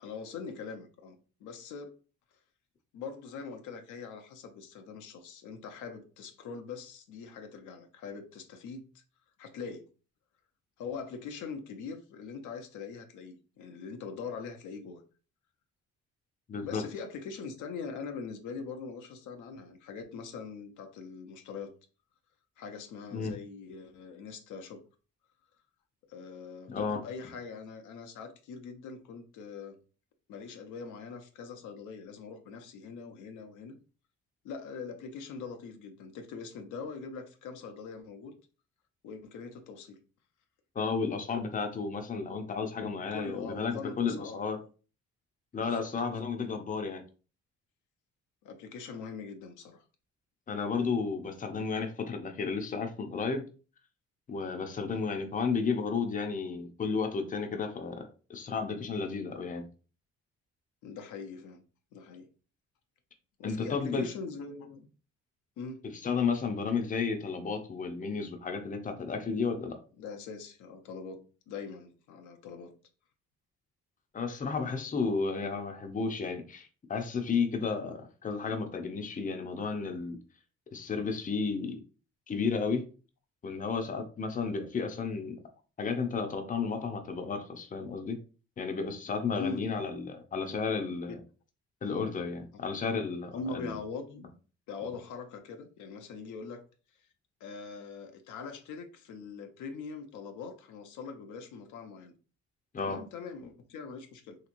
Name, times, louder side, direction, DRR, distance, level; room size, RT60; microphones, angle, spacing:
voice 1, 0.0-1.9 2.9-9.0 9.4-9.9 10.8-15.0 16.6-21.7 22.6-24.8 26.1-29.8 30.3-33.8 34.4-38.3 39.0-40.0 43.1-44.4 45.6-45.9 46.1-46.3 48.4-49.8 60.8-61.6 61.9-62.2 63.4-64.9 65.6-65.8 70.0-71.2 71.5-72.7 89.3-89.6 91.1-91.2 93.3-94.3 94.7-96.6 97.4-102.1 102.8-104.4, left 5 dB, 85° left, 5 dB, 0.6 m, -42 dB
voice 2, 16.5-16.8 23.1-23.4 26.7-27.0 40.7-44.6 45.5-47.0 50.5-53.4 54.3-59.6 63.4-64.1 66.0-69.8 74.1-80.2 80.7-81.8 82.3-82.8 83.4-85.4 85.8-88.2 88.6-91.2 91.8-93.8 102.7-103.0, left 5 dB, 25° left, 5 dB, 0.6 m, -32 dB
3.0 x 2.8 x 2.5 m, 0.37 s
cardioid pair, 90°, 30 cm